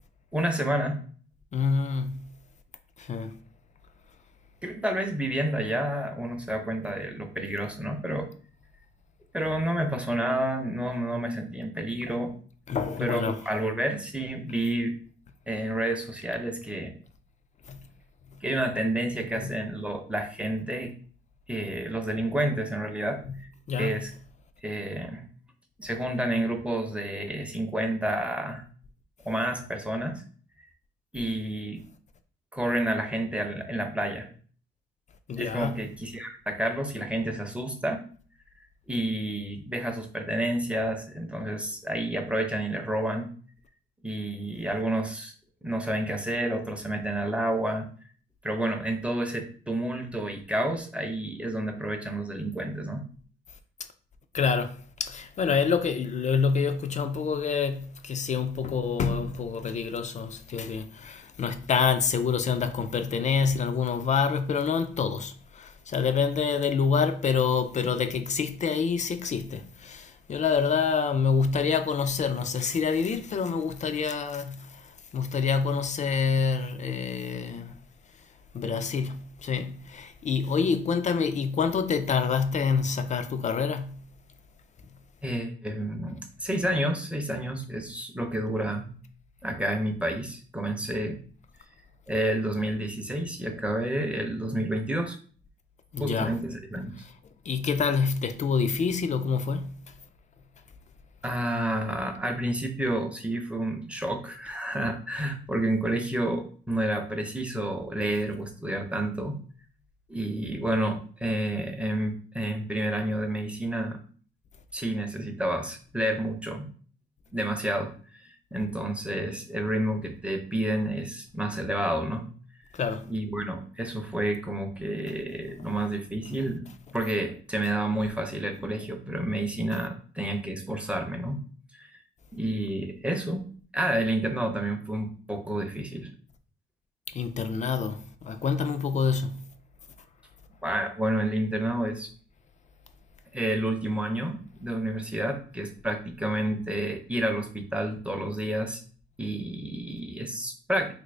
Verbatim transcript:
Una semana. Mm, sí. Creo que tal vez viviendo allá uno se da cuenta de lo peligroso, ¿no? Pero, pero no me pasó nada, no, no me sentí en peligro. Bueno, Pero al volver sí vi en redes sociales que, que hay una tendencia que hacen lo- la gente, eh, los delincuentes en realidad, que ya. es, eh, se juntan en grupos de cincuenta o más personas y corren a la gente al- en la playa. Es como Ya. que quisieran atacarlos y la gente se asusta y deja sus pertenencias, entonces ahí aprovechan y les roban y algunos no saben qué hacer, otros se meten al agua, pero bueno, en todo ese tumulto y caos, ahí es donde aprovechan los delincuentes, ¿no? Claro. Bueno, es lo que, es lo que yo he escuchado un poco que, que sí es un poco, un poco peligroso, en el sentido que no es tan seguro si andas con pertenencia en algunos barrios, pero no en todos. O sea, depende del lugar, pero, pero de que existe ahí, sí existe. Yo la verdad me gustaría conocer, no sé si ir a vivir, pero me gustaría, me gustaría conocer eh, Brasil, sí. Y oye, cuéntame, ¿y cuánto te tardaste en sacar tu carrera? Eh, em, seis años, seis años es lo que dura acá en mi país. Comencé el dos mil dieciséis y acabé el dos mil veintidós, Ya. justamente seis años. ¿Y qué tal? ¿Te estuvo difícil o cómo fue? Ah, al principio sí fue un shock, porque en colegio no era preciso leer o estudiar tanto. Y bueno, eh, en, en primer año de medicina sí necesitabas leer mucho, demasiado. Entonces el ritmo que te piden es más elevado, ¿no? Claro. Y bueno, eso fue como que lo más difícil, porque se me daba muy fácil el colegio, pero en medicina tenía que esforzarme, ¿no? Y eso. Ah, el internado también fue un poco difícil. Internado. Ah, cuéntame un poco de eso. Ah, bueno, el internado es el último año de universidad, que es prácticamente ir al hospital todos los días y es práctico.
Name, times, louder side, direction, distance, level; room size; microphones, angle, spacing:
voice 1, 0.3-1.0 4.6-8.3 9.3-12.4 13.0-14.9 15.5-17.0 18.4-20.9 21.5-23.5 23.8-24.1 24.6-25.3 25.8-28.6 29.2-30.2 30.6-30.7 31.1-31.8 32.5-34.3 35.4-38.0 38.9-43.3 44.0-45.3 45.6-47.9 48.4-53.1 85.2-89.0 89.4-91.2 92.1-95.2 96.0-97.0 101.2-109.4 110.1-114.0 114.7-116.7 117.3-122.3 123.1-126.7 126.9-131.4 131.7-131.9 132.3-133.5 133.7-136.1 140.6-142.1 143.3-148.8 149.2-150.9, right 1 dB, 5° right, 0.6 m, -30 dB
voice 2, 1.5-2.4 3.0-3.3 12.7-13.4 17.7-17.8 19.4-19.5 23.3-23.4 23.7-24.1 35.3-35.8 54.3-77.7 78.5-84.0 95.9-96.3 97.5-99.9 122.7-123.1 126.4-126.5 137.1-139.5, left 5 dB, 40° left, 0.4 m, -27 dB
2.9 x 2.5 x 3.2 m
cardioid pair, 90°, 20 cm